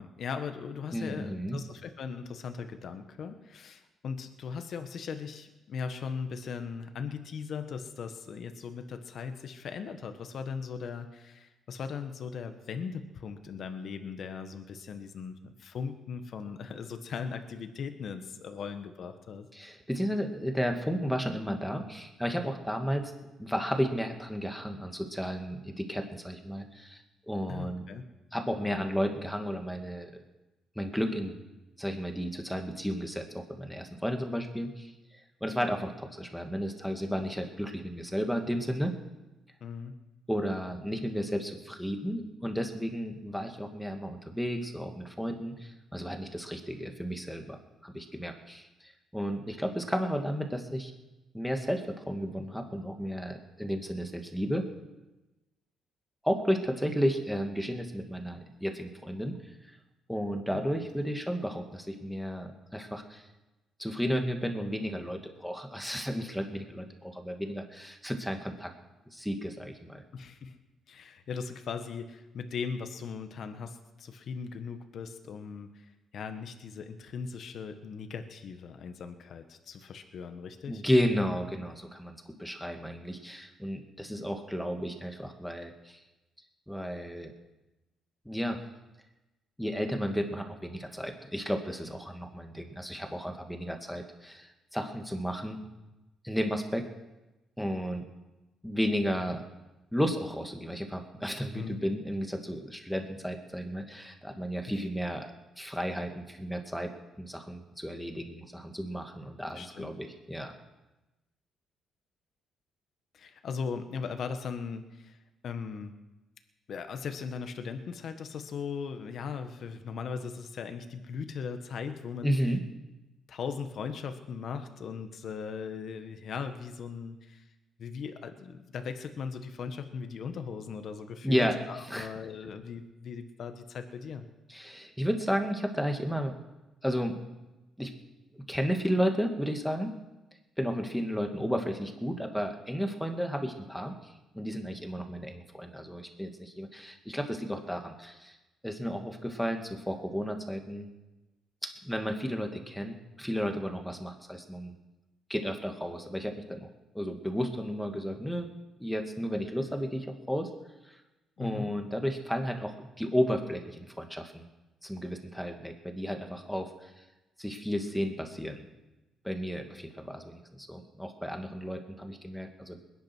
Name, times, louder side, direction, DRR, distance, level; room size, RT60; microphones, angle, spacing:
voice 1, 0.0-19.5 27.5-28.0 39.6-40.0 60.5-60.6 70.1-70.6 70.9-80.8 101.5-101.8 104.7-104.8 109.5-109.9 113.1-115.2 115.4-116.0 116.7-122.3 123.3-127.5 127.8-134.2 141.4-141.5 161.4-161.7, left 6 dB, 60° left, 7 dB, 1.4 m, -39 dB
voice 2, 0.9-1.6 19.5-23.1 23.4-27.8 28.3-30.1 30.8-31.4 31.8-34.9 35.4-38.9 40.3-50.9 51.3-54.7 56.2-59.3 60.1-63.3 63.8-68.7 69.1-70.0 80.7-86.0 86.7-87.3 88.3-88.6 89.6-95.6 96.2-96.9 97.6-98.1 98.6-99.4 99.9-105.3 105.6-106.9 107.2-110.5 122.2-122.6 131.2-131.6 131.9-132.1 134.5-136.3 136.8-137.2 137.8-137.9 138.3-139.9 140.6-148.4 148.6-150.9 151.8-154.7 155.3-156.7 156.9-158.5 158.8-160.5 160.9-161.0 161.4-164.5 164.8-166.9 167.4-168.6 169.2-172.8, equal, ahead, 4 dB, 2.3 m, -33 dB
21.0 x 10.5 x 6.2 m, 1.0 s
cardioid pair, 90°, 0 cm